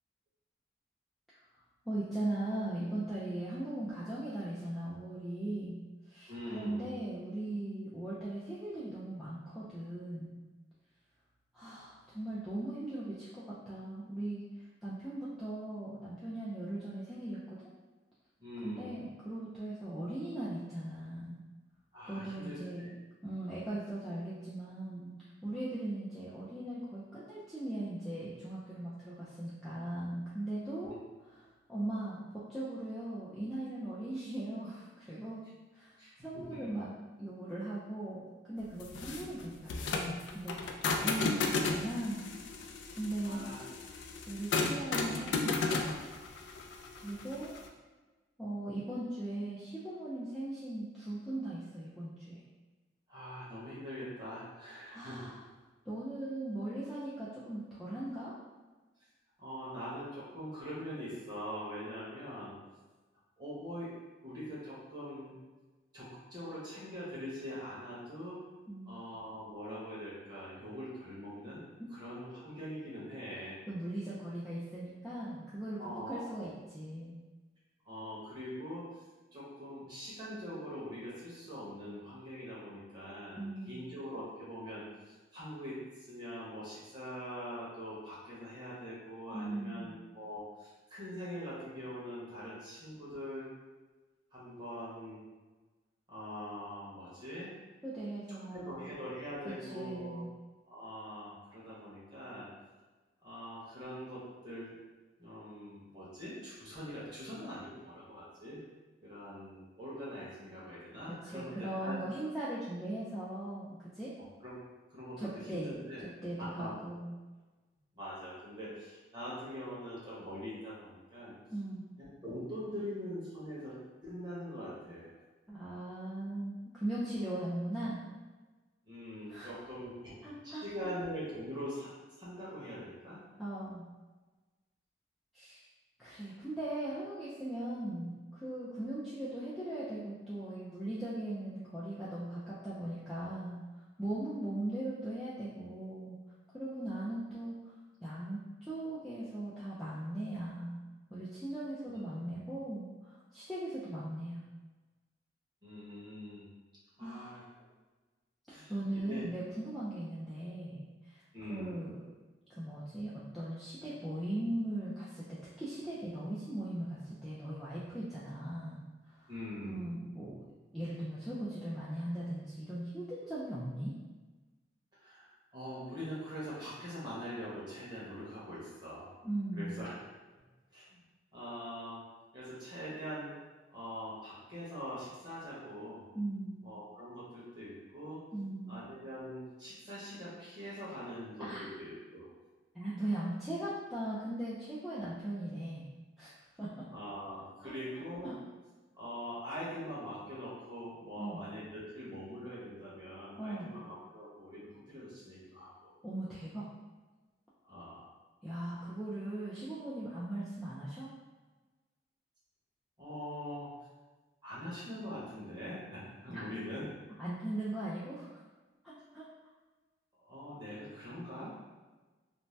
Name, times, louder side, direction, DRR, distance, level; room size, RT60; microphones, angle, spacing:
voice 1, 1.9-10.4 11.5-17.6 18.6-21.4 22.1-22.9 23.2-25.1 25.4-30.9 31.4-35.5 35.7-36.0 36.2-36.9 37.2-42.3 43.0-43.5 44.3-46.0 47.0-47.6 48.4-52.4 54.9-55.4 55.9-58.3 68.7-69.0 71.8-71.9 73.7-75.8 76.1-77.1 83.4-83.9 89.3-90.0 97.8-98.9 99.5-100.3 111.1-114.1 115.2-115.7 116.2-117.1 121.5-121.8 125.5-128.0 129.3-129.5 130.2-130.6 133.4-133.9 135.3-135.7 136.0-143.6 144.0-146.2 146.5-147.7 148.0-150.8 151.1-154.4 157.0-157.4 158.5-161.2 161.5-162.0 162.5-168.8 169.1-169.3 169.6-170.5 170.7-173.9 179.2-179.8 186.1-186.6 188.3-188.8 191.4-191.6 192.7-195.9 196.2-196.3 196.6-196.9 197.6-198.4 201.2-201.5 203.4-203.8 206.0-206.7 208.4-211.1 216.3-216.4 217.2-218.4 218.8-219.2, right 1 dB, ahead, -10 dB, 0.3 m, -39 dB
voice 2, 6.3-7.0 18.4-19.0 21.9-22.9 30.8-31.0 36.0-36.7 43.2-43.7 53.1-55.3 59.4-62.6 63.4-63.9 64.2-65.4 65.9-68.4 68.8-71.6 71.9-73.6 75.8-76.4 77.8-78.8 79.3-93.5 94.3-95.2 96.1-97.5 98.4-100.2 100.7-102.5 103.2-104.8 105.2-108.6 109.0-111.5 111.8-111.9 114.2-114.5 114.9-116.0 116.4-116.7 117.9-121.4 122.0-125.1 128.9-131.9 132.2-133.2 151.8-151.9 155.6-156.5 157.0-157.4 158.5-159.2 161.3-161.8 169.3-169.8 175.0-179.1 179.5-180.0 180.7-181.0 181.3-182.0 182.3-183.3 183.7-186.0 186.6-188.2 188.7-192.3 196.9-198.3 199.0-205.9 207.6-208.1 213.0-213.9 214.4-216.9 220.2-221.5, equal, 25° right, -9 dB, 0.9 m, -43 dB
sound 1, 38.8-47.7, left 4 dB, 90° left, 0.3 m, -34 dB
2.6 x 2.1 x 3.1 m, 1.2 s
head